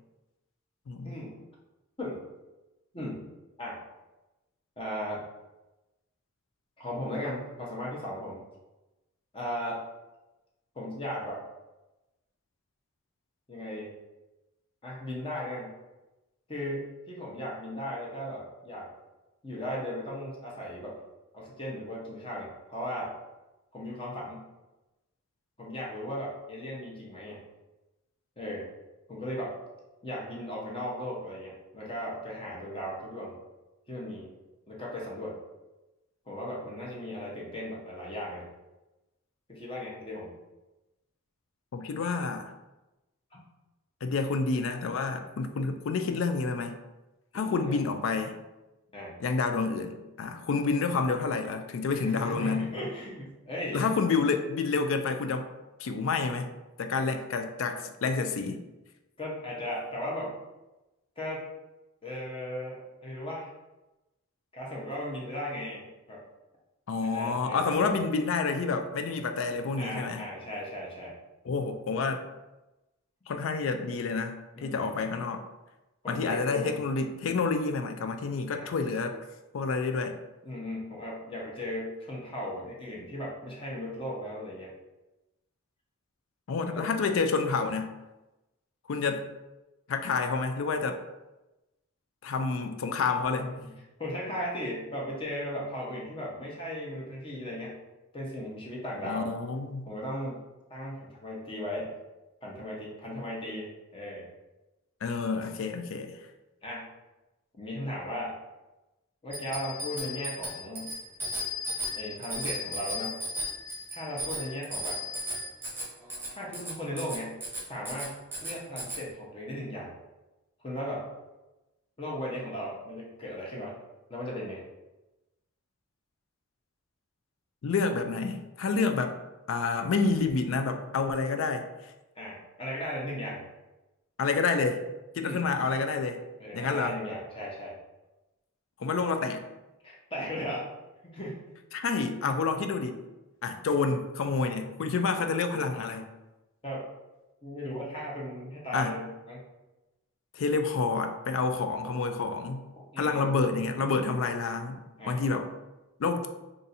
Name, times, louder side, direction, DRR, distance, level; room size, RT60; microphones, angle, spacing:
voice 1, 1.0-1.4 2.0-2.2 2.9-3.2 3.6-3.8 4.8-5.2 6.8-8.4 9.3-9.8 10.7-11.4 13.5-13.9 14.8-15.7 16.5-18.9 19.4-21.0 21.3-23.1 23.7-24.4 25.6-27.4 28.4-28.7 29.1-29.6 30.0-33.4 33.9-34.3 34.7-35.4 36.3-38.5 39.5-40.3 43.3-43.4 47.3-47.8 48.9-49.2 51.9-53.8 59.2-60.4 61.2-61.4 62.0-63.5 64.5-66.2 67.1-68.0 69.8-71.2 74.6-74.9 76.0-76.8 78.5-78.7 80.4-84.7 86.7-86.9 93.4-93.7 94.0-97.7 98.1-99.3 99.8-100.4 100.7-101.9 102.4-104.3 106.6-106.9 107.6-108.4 109.2-110.9 111.9-113.2 113.9-115.0 116.3-117.4 117.7-118.2 118.4-119.9 120.6-121.1 122.0-123.7 124.1-124.6 132.2-133.4 135.2-135.4 136.4-137.8 139.8-140.7 141.0-141.4 142.2-142.4 146.6-146.9 147.4-149.4 152.9-153.3 155.0-155.2, left 1 dB, 25° left, -4 dB, 0.7 m, -37 dB
voice 2, 41.7-42.5 44.0-46.8 47.3-48.4 49.2-52.7 53.7-55.5 55.8-56.5 56.8-58.6 66.9-70.2 71.5-72.3 73.3-75.4 76.1-79.2 79.5-80.2 86.5-87.9 88.9-89.2 89.9-91.0 92.2-93.5 99.0-99.9 105.0-106.2 127.6-129.2 129.5-131.7 134.2-134.8 135.1-136.2 136.5-137.0 138.8-139.4 141.7-143.0 143.4-146.1 148.7-149.0 150.3-152.6 153.0-155.5 156.0-156.3, left 4 dB, 75° left, 7 dB, 0.4 m, -29 dB
Bicycle bell, 109.3-119.0, left 1 dB, 10° right, 0.9 m, -36 dB
2.6 x 2.5 x 4.0 m, 1.0 s
head